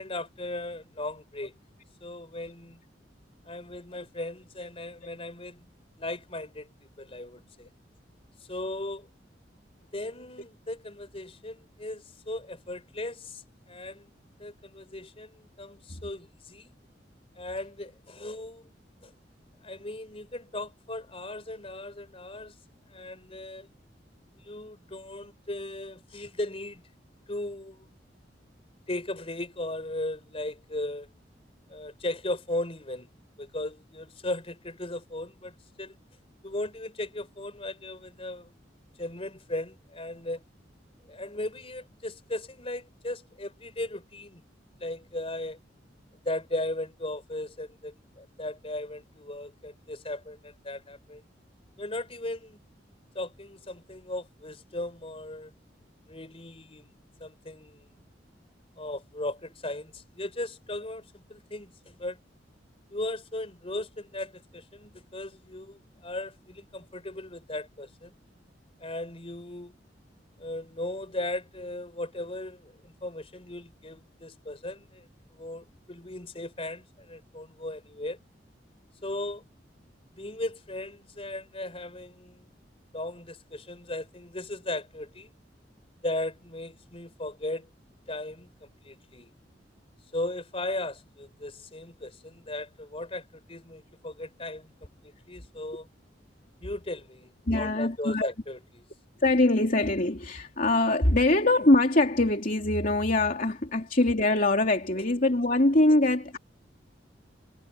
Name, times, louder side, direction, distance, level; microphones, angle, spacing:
voice 1, 0.0-1.5 2.0-2.8 3.4-5.7 6.0-7.7 8.5-9.1 9.9-13.4 13.7-14.1 14.4-16.7 17.4-18.7 19.0-19.1 19.6-22.5 22.9-23.7 24.4-26.8 27.3-27.9 28.9-31.1 31.7-33.1 33.4-36.0 36.4-38.5 39.0-40.4 41.1-44.4 44.8-45.6 46.2-51.2 51.8-52.6 53.1-55.5 56.1-56.9 57.2-57.8 58.8-62.2 62.9-68.1 68.8-69.7 70.4-75.1 75.4-78.2 79.0-79.4 80.1-82.5 82.9-85.3 86.0-87.7 88.1-89.3 90.1-94.7 95.0-95.9 96.6-98.8, left 1 dB, 35° left, 4.4 m, -37 dB
voice 2, 97.5-98.3 99.2-106.4, left 2 dB, 50° left, 2.8 m, -23 dB
head